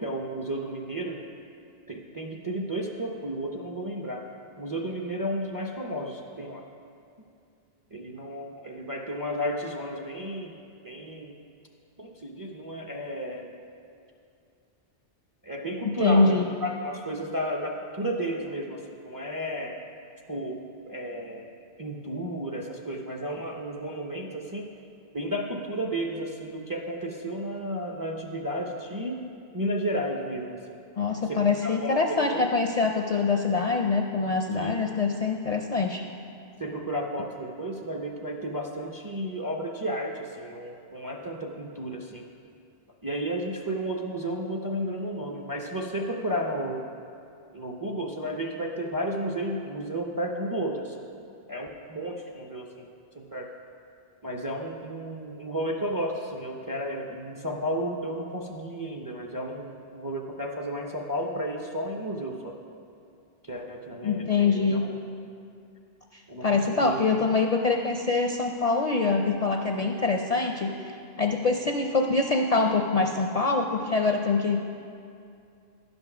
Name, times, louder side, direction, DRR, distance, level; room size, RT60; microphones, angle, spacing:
voice 1, 0.0-1.2 1.9-4.2 4.6-6.6 7.9-10.5 10.8-11.3 12.0-13.5 15.4-19.8 20.3-24.7 25.1-29.2 29.5-30.8 31.3-32.4 34.5-34.8 36.6-42.2 43.0-46.9 47.5-51.0 51.5-52.9 53.1-53.5 54.2-62.6 63.4-65.0 66.3-67.0, right 1 dB, 25° right, 1 dB, 0.5 m, -33 dB
voice 2, 16.0-16.5 31.0-36.0 64.0-64.8 66.1-74.6, left 4 dB, 50° left, 3 dB, 0.5 m, -24 dB
11.0 x 5.3 x 6.0 m, 2.5 s
omnidirectional pair, 1.1 m